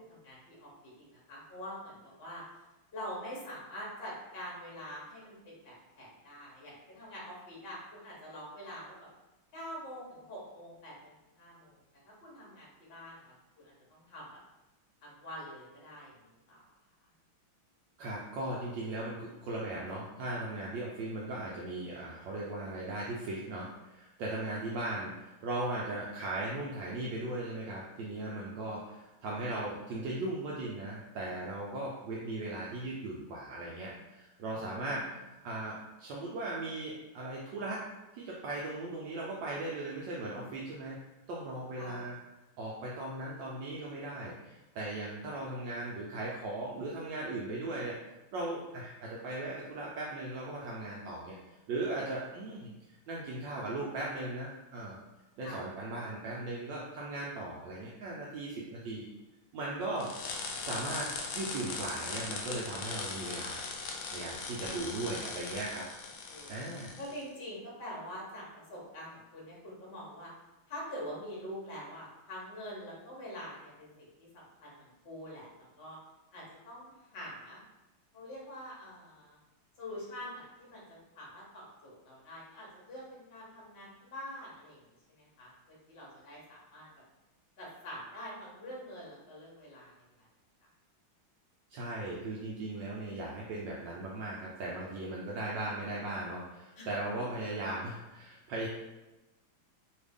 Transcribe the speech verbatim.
ทำงานที่ออฟฟิศอีกนะคะเพราะว่าเหมือนกับว่าเราไม่สามารถจัดการเวลาให้มันเป็นแบบแผนได้อย่างคุณทำงานออฟฟิศอะคุณอาจจะล็อกเวลาว่าแบบเก้าโมงถึงหกโมงแปดโมงถึงห้าโมงแต่ถ้าคุณทำงานที่บ้านอะคุณอาจจะต้องทำแบบทั้งวันเลยก็ได้อย่างงี้หรือเปล่าคะครับก็จริงๆแล้วมันคือคนละแบบเนาะถ้าทำงานที่ออฟฟิศมันก็อาจจะมีอ่าเขาเรียกว่ารายได้ที่ฟิกซ์เนาะแต่ทำงานที่บ้านเราอาจจะขายนู่นขายนี่ไปด้วยใช่ไหมครับทีเนี้ยมันก็ทำให้เราถึงจะยุ่งก็จริงนะแต่เราก็เวมีเวลาที่ยืดหยุ่นกว่าอะไรเงี้ยเราสามารถอ่าสมมุติว่ามีอะไรธุระที่จะไปตรงนู้นตรงนี้เราก็ไปได้เลยไม่ใช่เหมือนออฟฟิศใช่ไหมต้องรอเวลาค่ะออกไปตอนนั้นตอนนี้ก็ไม่ได้ แต่อย่างถ้าเราทำงานหรือขายของหรือทำงานอื่นไปด้วยเนี่ยเราอะอาจจะไปแวะไปธุระแป๊บหนึ่งเราก็มาทำงานต่อเนี่ยหรืออาจจะอืมนั่งกินข้าวกับลูกแป๊บหนึ่งนะอาได้สอนค่ะการบ้านแป๊บหนึ่งก็ทำงานต่ออะไรเงี้ยห้านาทีสิบนาทีมันก็สามารถยืดหยุ่นกว่าเนี่ยมันก็เลยทำให้เรามีเวลาในการที่จะดูด้วยอะไรเงี้ยครับอืมอาก็จริงๆก็แปลว่าจากประสบการณ์ของคุณเนี่ยคุณก็มองว่าถ้าเกิดว่ามีลูกแล้วอะทั้งเงินแล้วก็เวลาเนี่ยเป็นสิ่งที่สำคัญทั้งคู่แหละแล้วก็อาจจะต้องหาเขาเรียกว่าเอ่อโซลูชันน่ะที่มันจะสามารถตอบโจทย์เราได้ก็อาจจะเลือกเป็นการทำงานที่บ้านอะไรอย่างงี้ใช่ไหมคะเพื่อที่เราจะได้สามารถแบบจัดสรรได้ทั้งเรื่องเงินแล้วก็เรื่องเวลาในการทำงานใช่คือจริงๆแล้วเนี่ยอยากให้เป็นแบบนั้นมากๆครับแต่บางทีมันก็ได้บ้างไม่ได้บ้างเนาะแต่เราก็พยายามพย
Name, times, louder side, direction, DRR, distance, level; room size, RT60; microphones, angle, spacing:
voice 1, 0.1-2.4 2.9-9.1 9.5-11.8 12.0-13.2 13.6-14.4 15.0-16.6 41.8-42.1 55.4-55.6 64.5-64.7 66.3-66.5 67.0-70.3 70.7-76.0 76.3-77.6 78.1-79.4 79.8-84.8 85.1-85.5 85.9-86.9 87.6-89.9 96.8-96.9, equal, 40° left, -4 dB, 0.8 m, -45 dB
voice 2, 18.0-35.1 35.4-37.9 38.1-41.0 41.3-42.1 42.6-48.0 48.3-51.4 51.7-52.7 53.1-55.0 55.4-59.1 59.5-60.2 60.6-63.6 64.1-65.9 66.5-67.0 91.7-98.7, right 2 dB, 75° right, -4 dB, 1.2 m, -38 dB
sound 1, 60.0-67.2, left 4 dB, 80° left, 1.4 m, -40 dB
3.3 x 2.4 x 3.4 m, 1.0 s
omnidirectional pair, 2.2 m